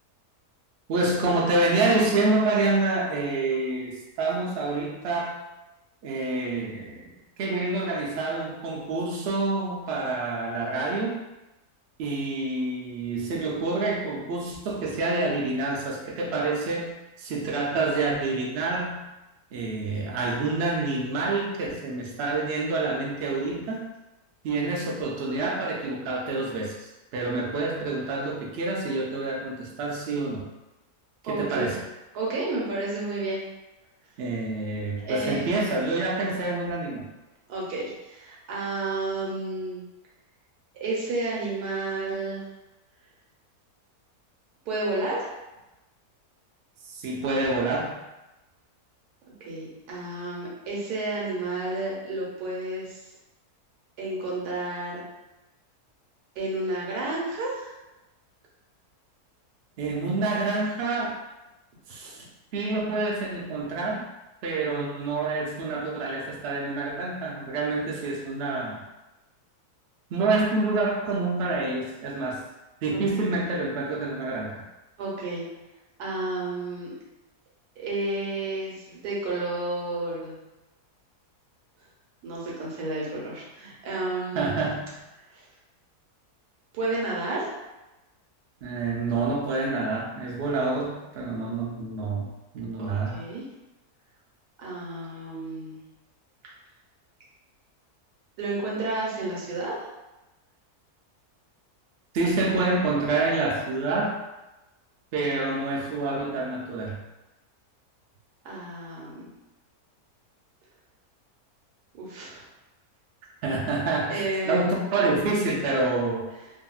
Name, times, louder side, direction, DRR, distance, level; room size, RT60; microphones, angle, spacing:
voice 1, 0.9-5.4 6.0-7.1 7.4-11.2 12.0-16.9 17.2-19.0 19.5-23.8 24.4-30.5 31.3-31.8 34.2-37.1 46.9-48.0 59.8-61.2 61.9-62.1 62.5-64.0 64.4-68.8 70.1-72.4 72.8-74.6 84.3-84.9 88.6-92.3 92.5-93.2 102.1-104.2 105.1-107.0 113.4-116.3, right 3 dB, 65° right, -2 dB, 0.6 m, -27 dB
voice 2, 31.2-31.8 32.1-33.5 35.0-35.6 37.5-39.8 40.8-42.4 44.7-45.3 49.4-53.0 54.0-55.0 56.4-57.7 62.0-62.1 72.9-73.0 75.0-75.5 76.0-76.9 77.8-80.4 82.2-84.6 85.3-85.4 86.7-87.5 92.8-93.4 94.6-95.8 98.4-99.7 108.4-109.3 112.0-112.4 114.1-114.8, right 2 dB, 90° right, -5 dB, 1.3 m, -31 dB
2.7 x 2.6 x 2.3 m, 1.0 s
omnidirectional pair, 1.6 m